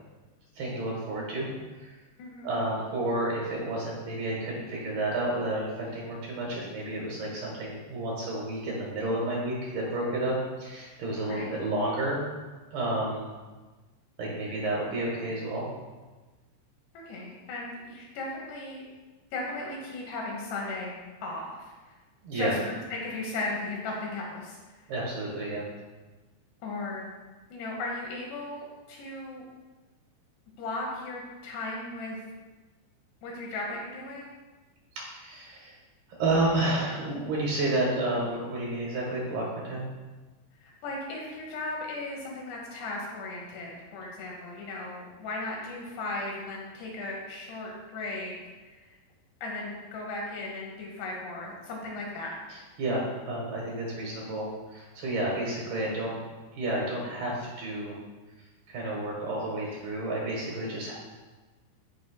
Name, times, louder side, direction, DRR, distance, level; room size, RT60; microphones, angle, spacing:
voice 1, 0.6-1.5 1.8-2.0 2.4-12.2 12.7-13.3 14.2-15.6 22.2-22.5 24.9-25.7 35.0-35.8 36.1-39.9 52.5-56.1 56.5-58.0 58.7-60.9, right 2 dB, 70° right, -3 dB, 2.6 m, -31 dB
voice 2, 2.2-2.5 11.2-11.5 16.9-18.8 19.3-21.0 21.2-21.7 22.3-22.6 22.9-24.6 26.6-27.1 27.5-29.5 30.6-32.2 33.2-34.3 40.6-48.3 48.6-49.0 49.4-52.3, left 2 dB, 75° left, -2 dB, 2.8 m, -36 dB
13.5 x 5.0 x 2.2 m, 1.3 s
omnidirectional pair, 5.5 m